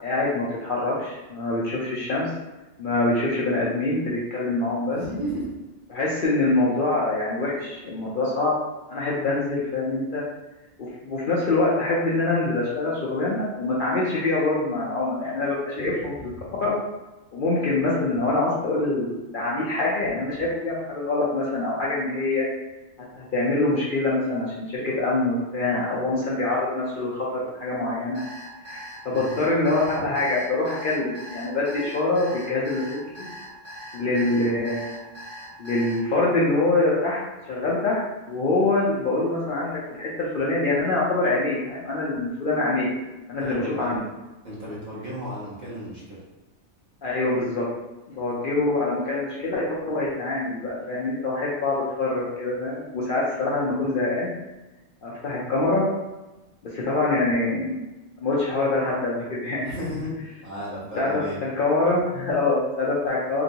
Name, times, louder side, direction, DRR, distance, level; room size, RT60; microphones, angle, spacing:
voice 1, 0.0-2.3 2.8-5.0 5.9-8.5 8.9-10.2 10.8-16.3 16.6-16.7 17.3-22.5 23.2-28.2 28.6-33.3 33.9-34.9 35.6-38.0 38.3-42.9 43.3-44.0 47.0-47.7 48.1-54.3 55.0-55.9 56.6-57.8 58.2-59.6 61.0-61.1 61.4-63.4, left 2 dB, 55° left, -6 dB, 0.6 m, -25 dB
voice 2, 4.9-5.5 15.7-16.0 16.4-16.5 29.1-29.3 43.4-44.0 44.4-46.2 59.6-60.1 60.4-61.4, equal, 40° right, -8 dB, 1.0 m, -34 dB
Alarm, 28.1-36.0, equal, 65° right, 1.3 m, -41 dB
2.9 x 2.6 x 2.7 m, 1.1 s
omnidirectional pair, 1.2 m